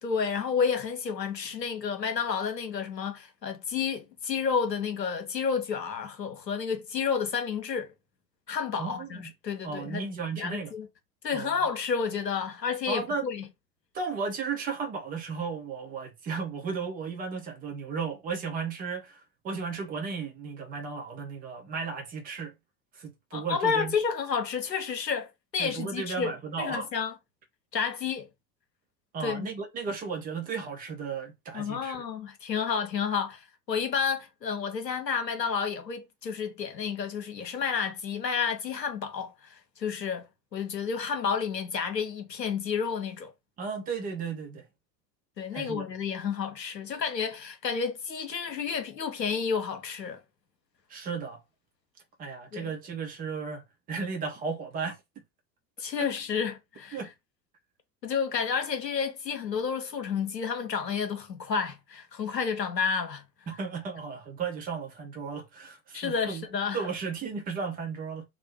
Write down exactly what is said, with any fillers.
对，然后我也很喜欢吃那个麦当劳的那个什么呃鸡鸡肉的那个鸡肉卷儿和和那个鸡肉的三明治，汉堡好像哦是，对对对，哦，那你喜欢吃那个？对，很好吃，我觉得，而且也哦，那不贵。但我其实吃汉堡的时候，我我我会都我一般都选择牛肉，我喜欢吃我喜欢吃国内那个麦当劳的那个麦辣鸡翅，是哦哦，麦不过这边辣鸡翅很好吃，确实是，那也是对不过这边买鸡翅，非常不到香，炸鸡，啊，对。那个那个是我觉得最好吃的炸鸡翅。哦，挺好，挺好。我一般，嗯，我在加拿大麦当劳也会就是点那个，就是也是麦辣鸡，麦辣鸡汉堡，就是我就觉得就汉堡里面夹着一片鸡肉那种，啊，对对对对对，对，那个我还是有。觉得也很好吃，就感觉感觉鸡真的是越便又便宜又好吃。是的，哎呀，这对，个这个是人类的好伙伴。确实，我就感觉，而且这些鸡很多都是速成鸡，它们长得也都很快，很快就长大了。哦，很快就上了餐桌了，是的，四四是的。四五十天就上餐桌了。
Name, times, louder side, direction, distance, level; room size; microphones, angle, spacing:
voice 1, 0.0-7.9 8.5-10.1 10.4-10.9 11.2-13.5 23.3-27.1 27.7-28.3 29.2-29.5 31.5-40.3 40.5-43.3 45.4-50.2 52.5-52.7 55.8-57.0 58.0-63.3 65.9-66.8, left 6 dB, 85° left, 0.7 m, -30 dB
voice 2, 8.8-9.3 9.6-10.7 11.3-11.5 12.9-13.3 13.9-19.2 19.4-22.5 22.9-24.0 25.6-26.9 29.1-32.0 43.6-44.6 45.5-45.9 50.9-51.4 52.2-53.6 53.9-55.0 56.0-56.1 56.9-57.1 63.5-66.5 66.7-68.2, right 5 dB, 20° right, 0.5 m, -34 dB
2.5 x 2.0 x 3.2 m
figure-of-eight pair, 80°, 48 cm